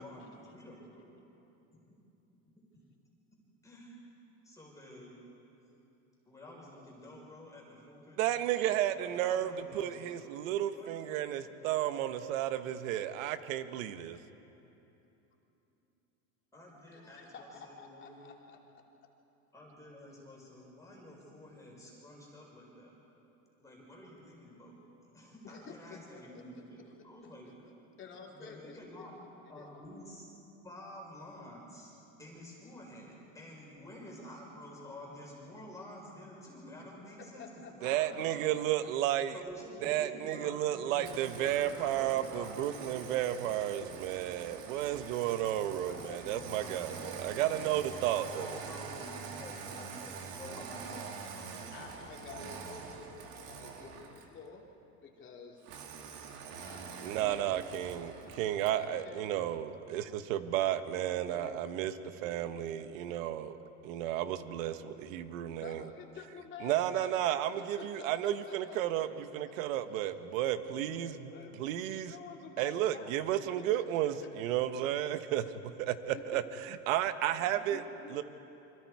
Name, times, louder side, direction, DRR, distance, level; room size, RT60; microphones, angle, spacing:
voice 1, 0.0-1.1 1.7-2.0 2.6-2.7 3.3-4.0 4.4-5.2 6.2-8.5 8.8-10.9 16.5-18.2 19.5-22.9 23.6-24.8 25.1-27.5 28.3-29.1 29.5-30.3 30.6-31.9 32.2-38.5 39.3-43.2 45.5-47.6 48.0-51.8, left 1 dB, 10° left, -3 dB, 4.8 m, -50 dB
voice 2, 8.2-14.2 37.8-39.3 39.8-48.5 57.0-61.9 62.2-63.6 63.8-65.8 66.6-72.2 72.6-77.8 78.1-78.2, right 12 dB, 80° right, 10 dB, 1.3 m, -33 dB
voice 3, 16.9-18.6 25.4-26.2 28.0-29.1 29.5-29.7 37.2-37.9 45.8-46.5 46.9-47.3 49.6-49.7 51.7-54.7 55.0-55.6 56.6-59.2 61.0-61.6 61.9-62.1 62.5-62.7 65.6-67.3 67.5-68.8 69.7-69.8 71.0-73.1 73.6-73.8 74.2-74.3 76.1-76.4 77.4-78.1, left 5 dB, 30° left, 0 dB, 2.7 m, -50 dB
Engine starting, 41.0-54.4 55.6-58.8, right 5 dB, 60° right, 2.5 m, -45 dB
27.5 x 25.5 x 4.8 m, 3.0 s
supercardioid pair, 150°, 39 cm